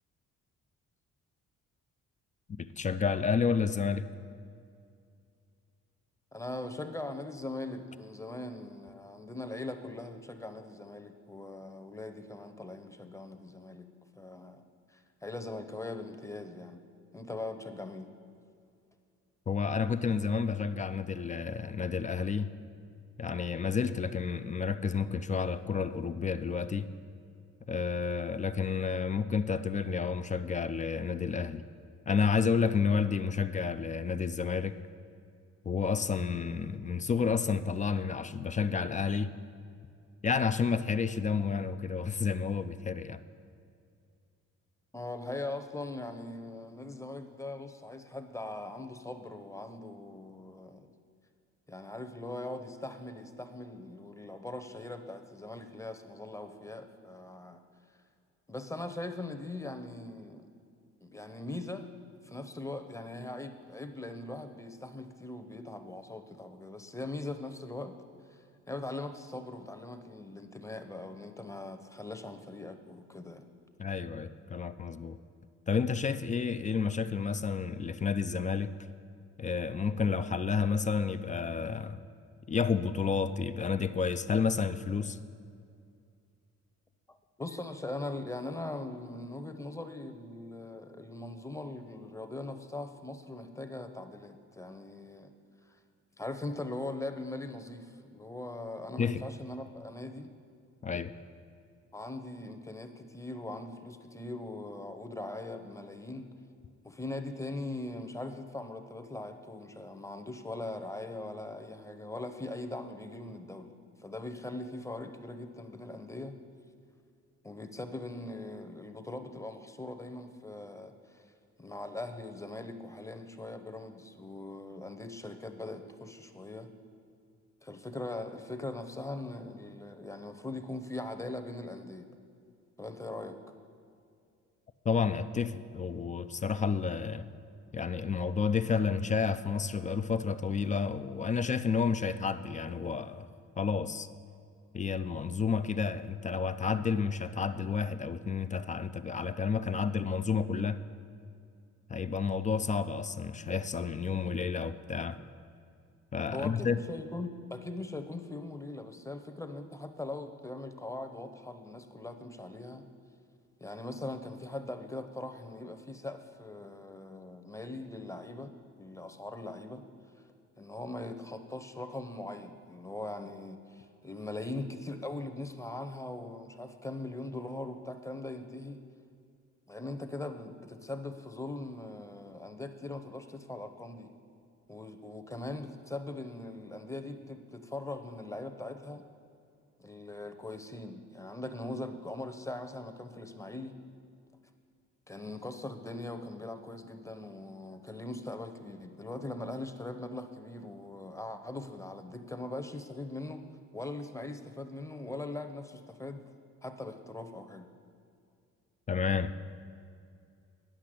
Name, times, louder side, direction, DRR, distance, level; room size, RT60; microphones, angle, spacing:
voice 1, 2.6-4.0 19.5-22.5 23.2-26.9 27.7-31.6 32.1-34.8 35.7-39.4 40.2-43.2 73.8-75.2 75.7-78.7 79.4-82.0 82.5-85.2 99.0-99.2 100.8-101.1 134.9-137.2 137.7-143.3 143.6-144.1 144.7-150.8 151.9-155.2 156.1-156.8 208.9-209.3, left 5 dB, 25° left, 12 dB, 0.3 m, -30 dB
voice 2, 6.3-14.6 14.9-16.8 17.1-18.1 44.9-50.9 51.7-57.6 58.5-60.5 61.0-61.9 62.2-67.9 68.3-73.5 87.1-95.3 95.7-95.8 96.2-100.3 101.9-106.3 106.8-116.3 117.4-121.3 121.6-126.7 127.6-132.1 132.8-133.4 156.3-162.8 163.6-169.8 170.6-178.8 179.7-184.1 184.7-189.0 189.8-193.7 195.1-203.4 203.7-206.2 206.6-207.7, left 2 dB, 10° left, 7 dB, 0.7 m, -41 dB
10.0 x 5.8 x 7.6 m, 2.4 s
cardioid pair, 90°, 30 cm